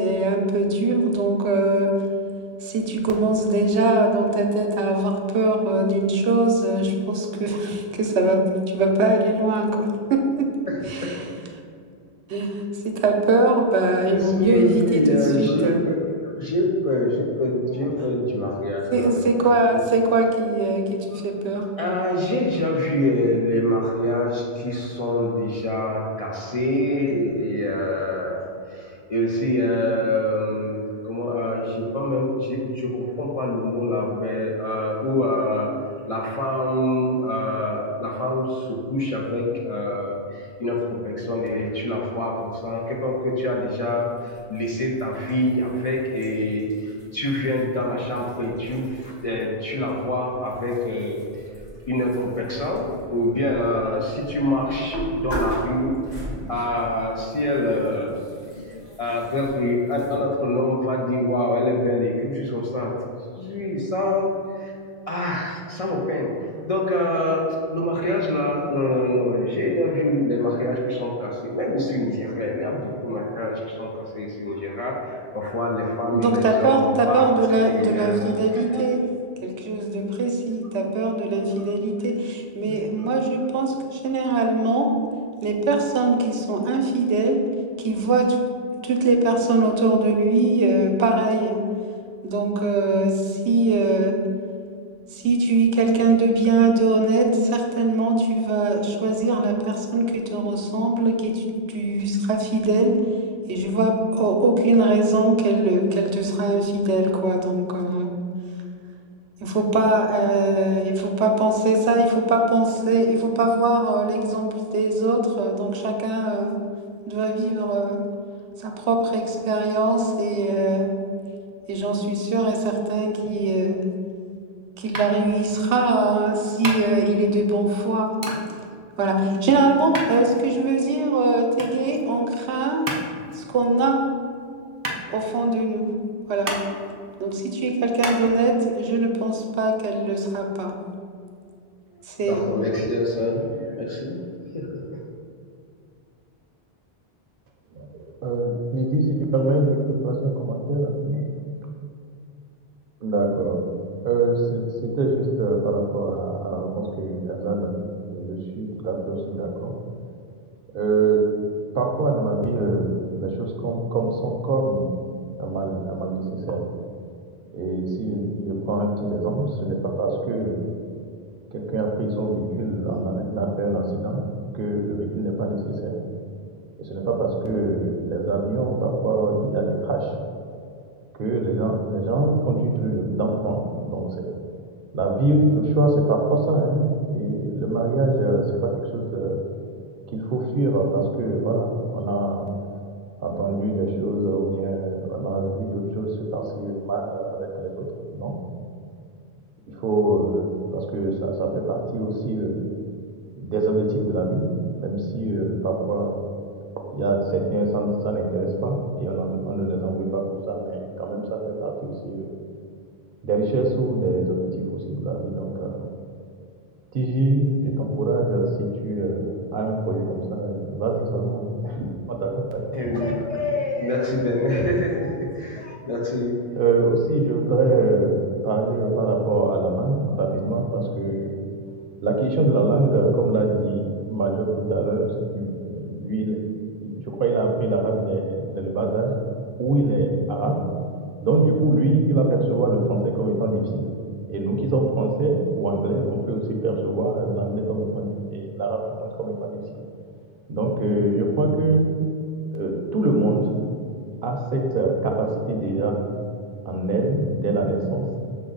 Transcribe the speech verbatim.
c'est un peu dur. Donc, euh, si tu commences déjà dans ta tête à avoir peur euh, d'une chose, euh, je pense que, que ça va, tu vas pas aller loin, quoi. Si tu as peur, bah, il vaut mieux éviter tout de Euh, suite. J'ai peur, j'ai peur, j'ai peur, j'ai peur du mariage, C'est là. c'est quoi, c'est quoi qui, euh, qui te fait peur? Ah, j'ai déjà vu euh, les mariages qui sont déjà cassés et, euh, et aussi, euh, comment, euh, je sais pas même, je, je comprends pas le mot là, mais euh, où euh, la femme, euh, la femme se couche avec euh, une autre personne et tu la vois comme ça, quelqu'un que tu as déjà laissé ta fille avec et tu viens dans la chambre et tu, euh, tu la vois avec euh, une autre personne, ou bien euh, si tu marches dans la rue, euh, si elle, euh, euh, peut-être un, un autre homme va dire waouh, elle est belle et que tu sens ça, oui, ça, ah, ça me peine. Donc, euh, le mariage là, non, non, non, j'ai déjà vu des mariages qui sont cassés, même ici au Nigeria, il y a beaucoup de mariages qui sont cassés ici au Nigeria. Parfois, les familles Donc, tu as ne peur, sont t'as peur pas de la, de et euh, l'infidélité, quelque chose de précis, tu as peur de l'infidélité. Mais moi, je pense que généralement, les personnes qui sont infidèles, qui voient tout- toutes les personnes autour de lui, euh, pareil. Donc, euh, si, euh, si tu es quelqu'un de bien, de honnête, certainement tu vas choisir la personne qui te ressemble, qui tu, tu seras fidèle. Et je vois au- aucune raison qu'elle qu'elle te sera infidèle, quoi. Donc, euh, il faut pas, euh, il faut pas penser ça. Il faut pas penser, il faut pas voir euh, l'exemple des autres. Donc, chacun euh, doit vivre euh, sa propre expérience et, euh, et j'en suis sûre et certain qu'il euh, qu'il la réunissera euh, si euh, il est de bonne foi. Voilà. Généralement, euh, ce que je veux dire, euh, Tégué, on craint ce qu'on a au fond de nous. Voilà. Donc, si tu es quelqu'un d'honnête, je ne pense pas qu'elle ne le sera pas. C'est d'accord, merci de ça, merci. Euh, Mehdi, si tu permets, je peux passer un commentaire. D'accord. Euh, c'est- C'était juste euh, par rapport à à la réponse que Yazan a dit. Je suis tout à fait aussi d'accord. Euh, parfois dans la vie, euh, les choses comme, comme sont comme un mal, un mal nécessaire. Et si je prends un petit exemple, ce n'est pas parce que quelqu'un a pris son véhicule en en a fait un accident que le véhicule n'est pas nécessaire. Et ce n'est pas parce que les avions, parfois, il y a des crashs que les gens, les gens continuent d'en prendre. Donc, c'est, la vie, le choix, c'est parfois ça. Hein. Et le mariage, euh, c'est pas quelque chose de- qu'il faut fuir parce que, voilà, on a entendu des choses ou bien on a vu d'autres choses se passer mal avec les autres. Non. Il faut, euh, parce que ça, ça fait partie aussi euh, des objectifs de la vie, même si euh, parfois il y a certains, ça, ne- ça n'intéresse pas et on, on ne les en veut pas pour ça, mais quand même ça fait partie aussi euh, des richesses ou des objectifs aussi de la vie. Donc, euh, T J, je t'encourage, euh, si tu euh, as un projet comme ça, euh, vas-y seulement, on t'accompagne. Merci Ben. Merci. Euh, aussi, je voudrais euh, parler par rapport à la langue rapidement parce que la question de la langue, euh, comme l'a dit Major tout à l'heure, c'est que lui, il est- je crois qu'il a appris l'arabe dès, dès le bas âge, ou il est arabe. Donc, du coup, lui, il va percevoir le français comme étant difficile. Et nous qui sommes français ou anglais, on peut aussi percevoir euh, l'anglais comme étant difficile et l'arabe comme étant difficile. Donc, euh, je crois que euh, tout le monde a cette euh, capacité déjà en elle dès la naissance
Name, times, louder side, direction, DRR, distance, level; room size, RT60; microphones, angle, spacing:
voice 1, 0.0-1.9 2.6-8.4 8.7-10.5 10.9-11.2 12.3-15.8 18.9-21.7 76.1-79.0 79.4-84.9 85.4-87.4 87.8-88.4 88.8-91.6 92.2-94.1 95.1-101.4 101.7-102.9 103.5-108.1 109.4-116.5 117.1-118.0 118.6-120.9 121.7-123.8 124.8-128.2 129.0-132.8 133.3-134.0 135.1-135.9 136.3-136.5 137.2-140.7 142.1-142.4, right 2 dB, 90° right, 3 dB, 0.9 m, -21 dB
voice 2, 14.1-19.4 19.7-19.8 21.5-28.4 28.7-35.7 36.1-51.4 51.9-56.2 56.5-58.2 59.0-63.0 63.4-64.7 65.1-66.3 66.6-77.2 77.6-79.1 82.6-82.8 142.1-145.0 222.7-226.4, left 1 dB, 50° left, -3 dB, 0.4 m, -25 dB
sound 1, 44.1-49.4 49.7-60.2, right 1 dB, 85° left, 1.7 m, -37 dB
sound 2, 124.9-138.2, right 1 dB, 35° right, 0.3 m, -34 dB
voice 3, 147.7-149.0 149.3-151.2 153.0-153.6 154.0-157.8 158.1-159.7 160.7-161.2 161.7-164.9 165.4-166.6 167.5-170.6 171.5-174.2 174.5-176.0 176.8-180.1 181.2-184.3 184.9-186.8 187.1-189.4 190.1-192.5 193.2-197.9 198.1-198.4 199.7-202.6 203.4-204.5 204.7-206.2 206.9-212.3 213.2-215.8 216.9-219.2 219.5-222.7 226.5-231.3 232.0-236.4 236.8-239.2 239.6-240.6 241.2-243.9 244.3-249.8 250.5-251.8 252.5-253.5 254.2-256.0 256.7-258.1, right 2 dB, 60° right, 2 dB, 0.7 m, -24 dB
6.4 x 2.2 x 3.8 m, 2.3 s
omnidirectional pair, 1.1 m